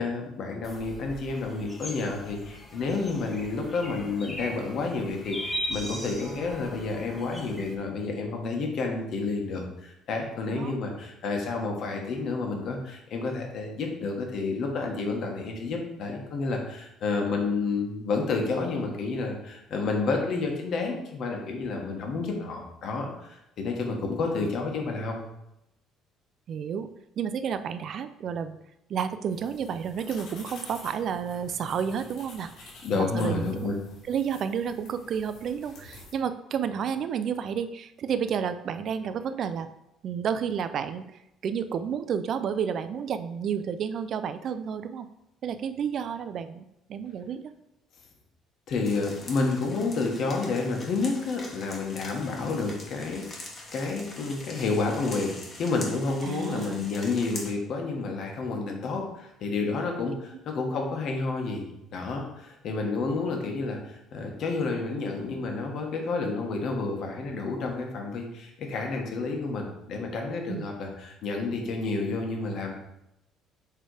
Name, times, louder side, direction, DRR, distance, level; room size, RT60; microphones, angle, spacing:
voice 1, 0.0-25.2 32.8-33.8 48.7-53.4 53.7-72.7, left 3 dB, 50° left, 2 dB, 1.4 m, -30 dB
sound 1, 0.6-7.7, equal, 10° left, 1.2 m, -39 dB
voice 2, 26.5-26.9 27.2-28.6 28.9-32.5 32.9-33.7 34.1-39.7 40.0-45.1 45.4-46.6 46.9-47.5 56.2-56.9 70.5-70.7, right 7 dB, 45° right, 11 dB, 0.4 m, -31 dB
sound 2, 29.3-36.1, left 2 dB, 85° left, 2.5 m, -49 dB
sound 3, 48.8-57.5, left 2 dB, 30° left, 1.3 m, -43 dB
6.6 x 3.3 x 4.9 m, 0.86 s
cardioid pair, 150°, 0 cm